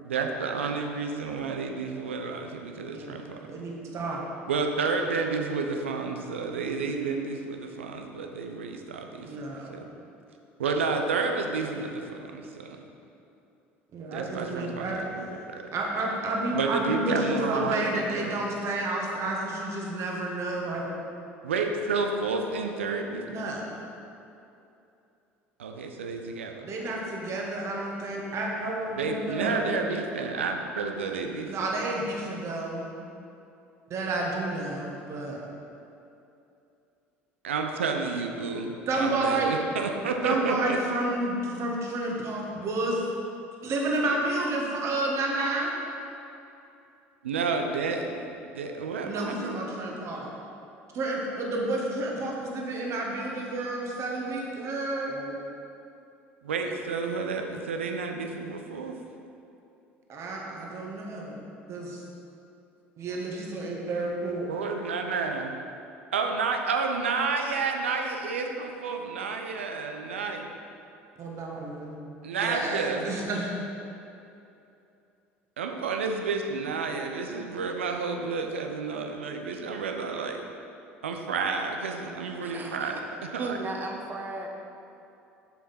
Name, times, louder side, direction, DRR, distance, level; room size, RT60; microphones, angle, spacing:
voice 1, 0.0-3.4 4.5-9.3 9.7-9.8 10.6-12.8 14.1-15.7 16.5-18.3 21.4-23.2 25.6-26.6 28.9-31.5 37.4-40.8 47.2-48.2 48.6-49.6 56.4-58.9 64.5-65.6 66.1-70.5 72.2-73.1 75.6-80.4 81.0-83.0 83.3-83.6, right 4 dB, 80° right, 4 dB, 0.7 m, -30 dB
voice 2, 2.9-4.2 9.2-9.8 13.9-15.1 15.7-20.8 23.3-23.8 26.6-29.8 31.5-32.9 33.9-35.4 38.9-39.5 40.2-43.0 43.6-45.7 49.0-50.3 50.9-55.3 60.1-61.4 61.7-62.0 63.0-64.5 71.2-72.0 72.4-73.5, right 2 dB, 45° right, -1 dB, 1.5 m, -30 dB
voice 3, 82.4-83.0 83.4-84.5, right 2 dB, 30° right, 2 dB, 1.2 m, -35 dB
7.1 x 7.1 x 4.2 m, 2.7 s
figure-of-eight pair, 65°, 7 cm